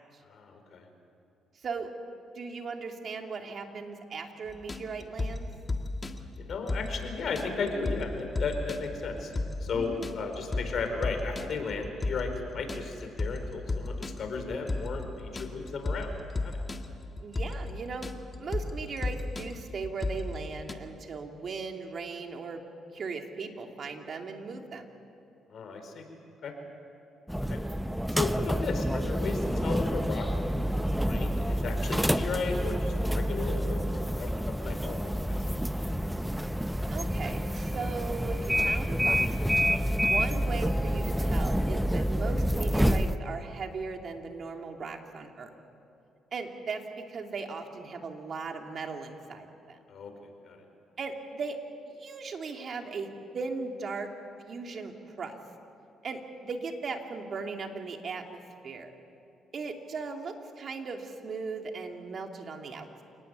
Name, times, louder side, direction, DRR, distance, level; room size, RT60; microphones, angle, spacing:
voice 1, 0.3-0.9 6.4-9.3 9.6-16.1 16.4-16.5 25.5-26.0 26.4-26.5 27.4-27.6 28.1-35.4 35.8-35.9 49.9-50.1 50.4-50.6, left 4 dB, 60° left, 5 dB, 4.7 m, -35 dB
voice 2, 1.5-1.9 2.3-5.5 9.7-10.0 17.2-18.1 18.4-22.6 22.9-24.9 36.9-39.3 39.9-45.5 46.3-49.8 51.0-51.6 51.9-53.1 53.3-54.1 54.4-55.4 56.0-58.9 59.5-63.0, right 4 dB, 50° right, 3 dB, 2.8 m, -38 dB
sound 1, 4.5-20.7, left 2 dB, 25° left, 1.8 m, -35 dB
sound 2, 27.3-43.2, equal, ahead, 0.7 m, -28 dB
28.5 x 19.5 x 8.3 m, 2.7 s
cardioid pair, 90°, 0 cm